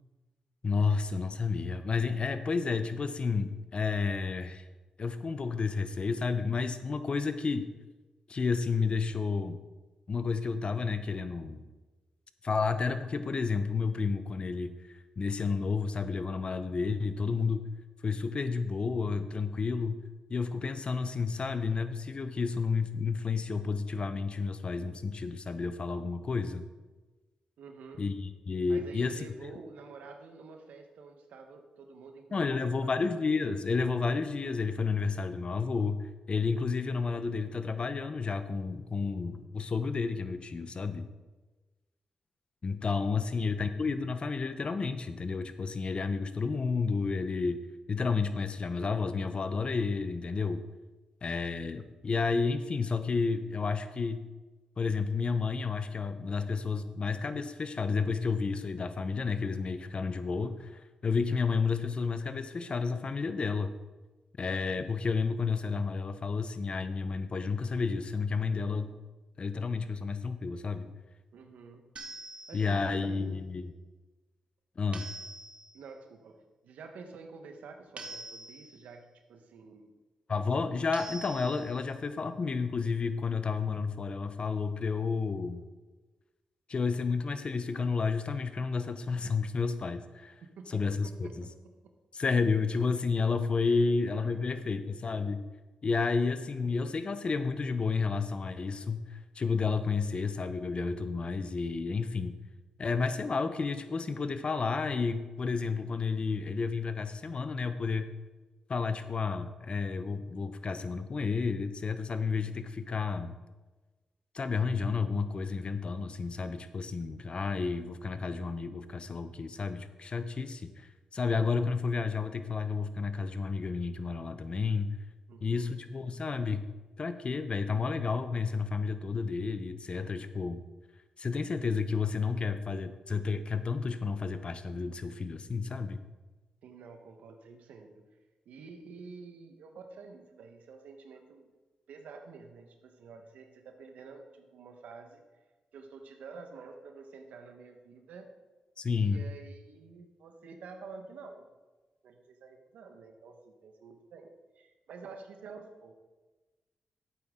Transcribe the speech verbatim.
Nossa, eu não sabia. Mas é, pois é, tipo assim, é, eu fico um pouco desse receio, sabe? Mas uma coisa que, que assim, me deixou. Uma coisa que eu tava, né, querendo falar até era porque, por exemplo, o meu primo, quando ele, nesse ano novo, sabe, levou o namorado dele, todo mundo foi super de boa, tranquilo. E eu fico pensando assim, sabe, não é possível que isso não in- influenciou positivamente meus pais no sentido, sabe, de eu falar alguma coisa. E, Uhum. Mas e, aí e ele assim, levou o namorado numa festa onde estava todo mundo, não, ele inclusive seu levou pai. vários dias. Ele levou vários dias. Ele foi no aniversário do meu avô. Ele, inclusive, o namorado dele tá trabalhando já com, com o sogro dele, que é meu tio, sabe? Então, assim, ele tá incluído na família, literalmente, entendeu? Tipo assim, ele é amigo de todo mundo, ele literalmente conhece já meus avós, minha avó adora ele, entendeu? É, e aí, enfim, só que eu acho que, por exemplo, minha mãe, eu acho que é uma das pessoas mais cabeças fechadas. Depois que eu vi isso aí da família, né, que eles meio que ficaram de boa, eu vi que minha mãe é uma das pessoas mais cabeças fechadas da família dela. É, porque eu lembro quando eu saí do armário, ela falou assim: ai, minha mãe não pode nunca saber disso, sendo que a mãe dela é literalmente a pessoa mais tranquila, sabe? Uhum. E Assim, já, aí. Ah, não, desculpa. Já pensou em conversar com sua avó sobre isso, já que, tipo assim, a avó já. Então, ela, ela já foi falar comigo, inclusive quando eu tava morando fora, ela falou pra eu. Que eu ia ser muito mais feliz ficando lá justamente pra não dar satisfação pros meus pais sobre essas coisas. Sério, tipo assim, ela foi, ela foi perfeita, sabe? E aí, assim, eu sei que ela seria muito de boa em relação a isso, tipo, dela conhecer, sabe, o Gabriel e tudo mais, e enfim. É, mas sei lá, eu queria, tipo assim, poder falar e, por exemplo, quando ele, ele ia vir pra cá essa semana, né, eu poder falar, tipo, ah, é, eu vou, vou ficar a semana com ele, etc, sabe, em vez de ter que ficar sabe, arranjando alguma coisa, inventando, assim, sabe? Tipo assim, ai, vou ficar na casa de um amigo, vou ficar sei lá o quê, sabe? Tipo, que chatice. Sabe, agora quando eu for viajar, eu vou ter que falar que eu vou ficar na casa de uma amiga minha que mora lá também. E isso, uhum. tipo, sabe, pra quê, velho? Tá mó legal conhecendo a família toda dele, etc. Tipo, você tem certeza que você não quer fazer, você te- quer tanto, tipo, não fazer parte da vida do seu filho assim, sabe? Sim, não, concordo cem por cento. E, e eu boto fé nisso, velho. Isso é um sentimento pesado mesmo, né? Tipo assim, olha, você, você tá perdendo, tipo, uma fase que eu estou te dando as mãos pra você entrar na minha vida, e Sim. aí você tá falando que não. Mas você está recusando, né? Então, assim, pensa muito bem. Mas eu acho que isso é aos poucos.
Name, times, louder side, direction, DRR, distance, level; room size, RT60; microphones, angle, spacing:
voice 1, 0.6-4.6 5.0-7.6 8.3-9.6 10.1-11.6 12.4-14.7 15.2-17.7 18.0-20.0 20.3-26.6 28.0-29.5 32.3-41.1 42.6-47.6 47.9-50.6 51.2-54.2 54.8-63.7 64.4-68.9 69.4-70.9 72.5-73.7 74.8-75.0 80.3-85.6 86.7-90.3 90.7-91.5 92.1-95.4 95.8-102.4 102.8-108.1 108.7-113.4 114.3-124.9 125.4-126.6 127.0-130.6 131.2-136.0 148.8-149.2, left 4 dB, 45° left, 11 dB, 0.8 m, -31 dB
voice 2, 27.6-28.1 28.7-32.9 43.0-43.7 71.3-71.9 72.5-73.2 75.7-79.9 90.4-91.4 91.6-91.7 93.6-94.7 125.3-125.8 136.6-138.1 138.4-141.5 141.9-145.2 145.7-148.3 148.9-151.5 152.0-155.9, right 4 dB, 90° right, 5 dB, 1.1 m, -49 dB
sound 1, 72.0-72.9 74.9-75.8 78.0-78.9 80.9-81.8, right 2 dB, 50° right, 1.3 m, -45 dB
11.5 x 8.4 x 3.7 m, 1.2 s
cardioid pair, 75°, 2 cm